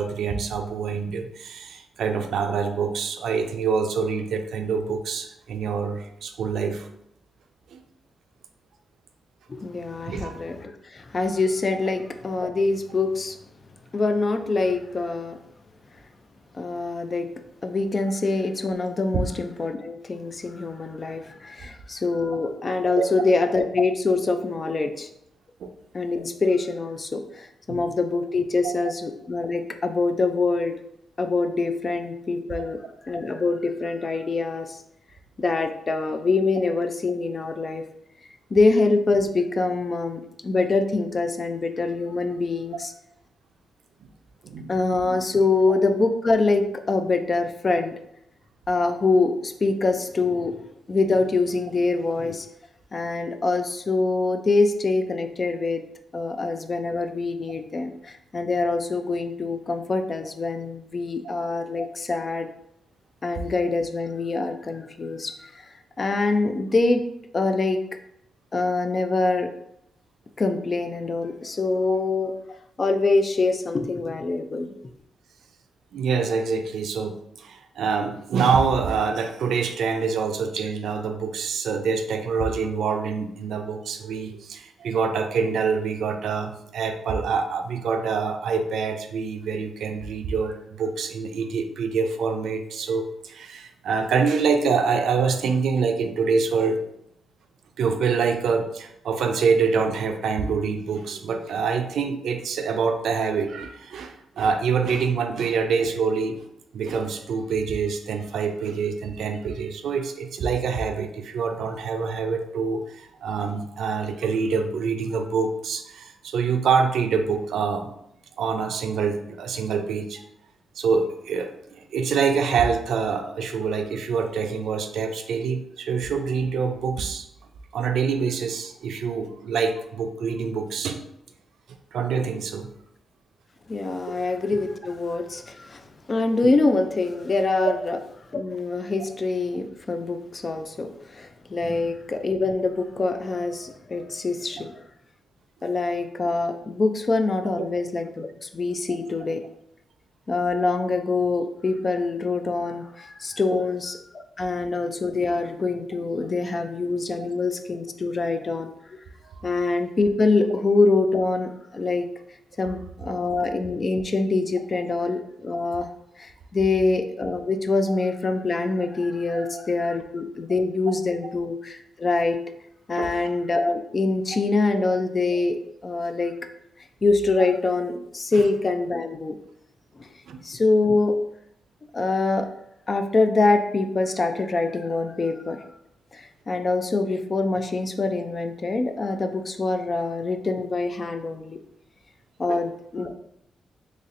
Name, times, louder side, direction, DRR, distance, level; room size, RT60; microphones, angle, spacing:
voice 1, 0.0-6.9 7.7-7.8 10.1-10.3 19.1-19.3 23.0-23.1 25.6-25.7 27.7-27.8 28.6-28.7 32.6-32.7 44.4-44.7 45.7-45.8 61.2-61.3 71.9-72.0 75.9-96.8 97.8-106.4 106.7-117.9 118.4-120.2 120.8-127.3 127.7-131.0 131.9-132.7 141.6-141.9 153.5-153.6 157.1-157.3 159.3-159.4 169.3-169.6 173.0-173.2 174.7-174.8 180.3-180.4 192.5-192.6, right 5 dB, 80° right, 6 dB, 0.4 m, -26 dB
voice 2, 9.5-13.4 13.9-15.4 16.5-17.3 17.6-25.1 25.9-30.7 31.2-32.8 33.0-34.8 35.4-37.8 38.5-42.9 44.7-47.9 48.7-50.6 50.9-52.5 52.9-55.8 56.1-62.5 63.2-65.7 66.0-67.0 67.3-67.8 68.5-69.5 70.4-72.3 72.8-74.7 133.7-135.8 136.1-138.0 138.3-144.7 145.6-149.4 150.3-154.0 154.4-159.0 159.4-162.1 162.6-165.9 166.2-172.4 172.9-176.3 177.0-179.4 180.0-180.1 180.4-181.1 181.9-182.5 182.9-185.7 186.1-191.6 192.4-193.1, left 3 dB, 35° left, 7 dB, 0.4 m, -24 dB
4.0 x 3.1 x 2.5 m, 0.77 s
cardioid pair, 90°, 0 cm